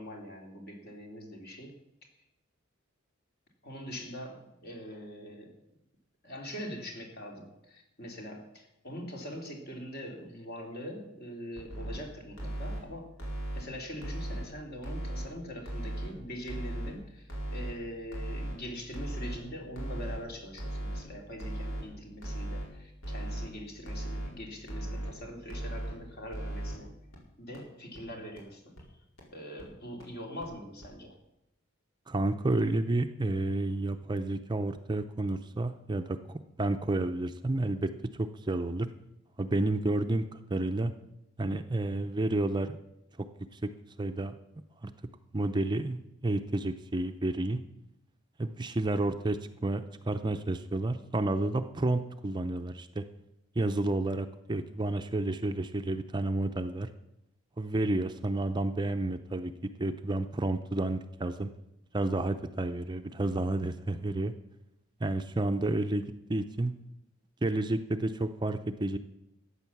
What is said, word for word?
normal yani bu beklenilmez de bir şey. Onun dışında eee, yani şöyle de düşünmek lazım. Mesela onun tasarım sektöründe varlığı eee, olacaktır mutlaka ama mesela şöyle düşünsene sen de onun tasarım tarafındaki becerilerinin eee, geliştirme sürecinde onunla beraber çalışıyorsun. Mesela yapay zekanın eğitilmesinde, kendisini geliştirmesi, geliştirmesinde, tasarım süreçleri hakkında karar vermesinde fikirler veriyorsun. Eee, bu iyi olmaz mıydı sence? Kanka öyle bir e, yapay zeka ortaya konursa ya da ko- ben koyabilirsem elbette çok güzel olur. Ama benim gördüğüm kadarıyla hani e, veriyorlar çok yüksek sayıda artık modeli eğitecek şeyi, veriyi. Hep bir şeyler ortaya çıkmaya, çıkartmaya çalışıyorlar. Sonra da, da prompt kullanıyorlar işte. Yazılı olarak diyor ki bana şöyle şöyle şöyle bir tane model ver. O veriyor. Sonra adam beğenmiyor tabii ki. Diyor ki ben promptu dandik yazdım. Biraz daha detay veriyor. Biraz daha detay veriyor. Yani şu anda öyle gittiği için gelecekte de çok fark edecek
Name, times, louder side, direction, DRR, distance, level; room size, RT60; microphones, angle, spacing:
voice 1, 0.0-1.8 3.6-5.5 6.2-13.1 13.5-26.9 27.4-28.6 29.3-31.2, equal, 50° left, 2 dB, 2.8 m, -43 dB
sound 1, 11.6-12.0 12.4-12.8 13.2-13.6 14.0-14.4 14.8-15.2 15.6-16.1 16.5-16.9 17.3-17.7 18.1-18.5 18.9-19.4 19.8-20.2 20.6-21.0 21.4-21.8 22.2-22.6 23.0-23.5 23.9-24.3 24.7-25.1 25.5-25.9 26.3-26.7 27.1-27.2 27.5-27.6 27.9-28.0 28.4-28.5 28.8-28.9 29.2-29.3 29.6-29.7 30.0-30.1 30.4-30.5 30.8-30.9, right 1 dB, 85° left, 4.6 m, -36 dB
voice 2, 32.1-38.9 39.4-40.2 40.5-40.9 41.4-42.8 43.5-43.7 44.0-44.3 44.8-44.9 45.3-47.6 48.4-53.0 53.6-56.9 57.6-61.5 61.9-64.3 65.0-66.0 66.3-66.7 67.4-69.0, right 2 dB, 20° right, 8 dB, 0.5 m, -30 dB
14.0 x 8.8 x 7.1 m, 0.88 s
head